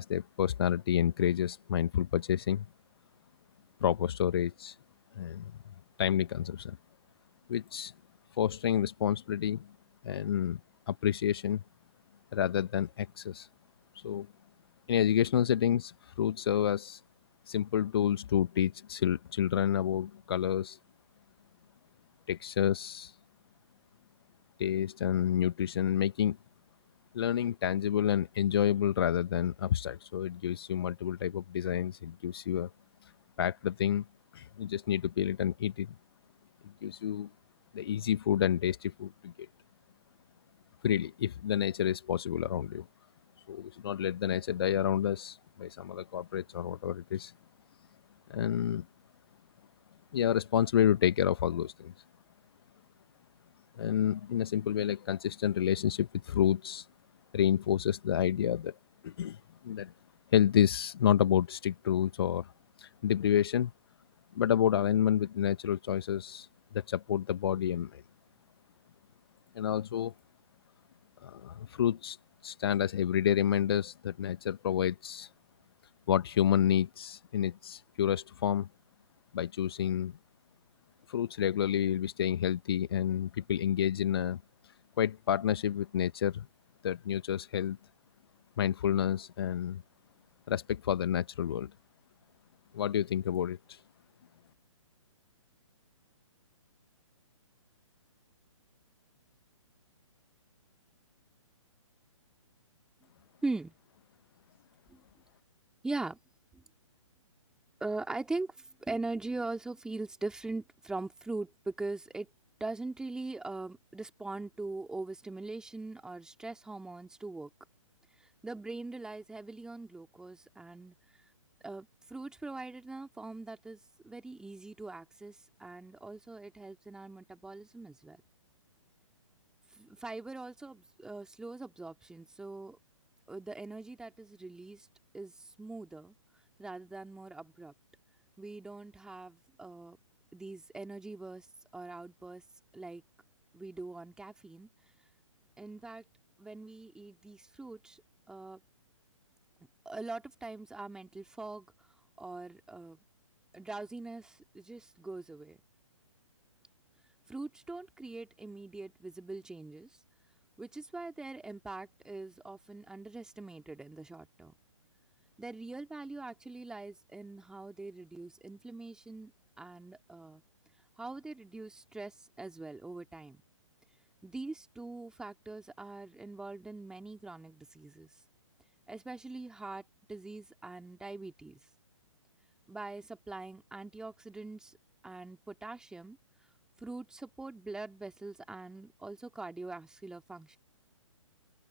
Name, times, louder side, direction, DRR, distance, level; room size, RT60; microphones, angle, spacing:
voice 1, 0.0-2.7 3.8-4.7 5.1-5.5 6.0-6.8 7.5-7.9 8.4-9.7 10.0-10.6 10.9-11.6 12.3-13.5 13.9-14.3 14.9-17.0 17.5-20.8 22.3-23.1 24.6-26.4 27.1-32.7 33.4-34.0 34.3-35.9 36.6-37.3 37.7-39.3 40.8-42.9 43.5-47.3 48.3-48.9 50.1-51.9 53.8-56.8 57.3-58.8 59.0-59.4 59.6-59.9 60.3-62.5 62.8-63.7 64.3-66.5 66.7-68.0 69.5-70.1 71.2-72.2 72.4-75.3 76.1-78.7 79.3-80.1 81.1-84.4 85.0-86.5 86.8-87.8 88.6-89.8 90.5-91.7 92.7-93.8, left 9 dB, 45° left, 1.4 m, -29 dB
voice 2, 103.4-103.7 104.9-105.0 105.8-106.2 106.5-106.6 107.8-108.5 108.8-112.3 112.6-117.5 118.4-120.9 121.6-128.2 129.7-132.8 133.3-134.9 135.1-136.1 136.6-137.7 138.4-140.0 140.3-141.5 141.7-142.4 142.7-143.0 143.5-144.7 145.6-146.0 146.4-148.0 148.3-148.6 149.8-151.7 152.2-153.0 153.5-155.6 157.3-159.9 160.6-164.5 165.4-169.3 169.6-170.4 171.0-173.4 174.2-178.1 178.9-179.8 180.1-181.6 182.7-184.7 185.0-186.2 186.8-190.6, right 3 dB, 5° right, 3.0 m, -42 dB
open air
figure-of-eight pair, 130°, 17 cm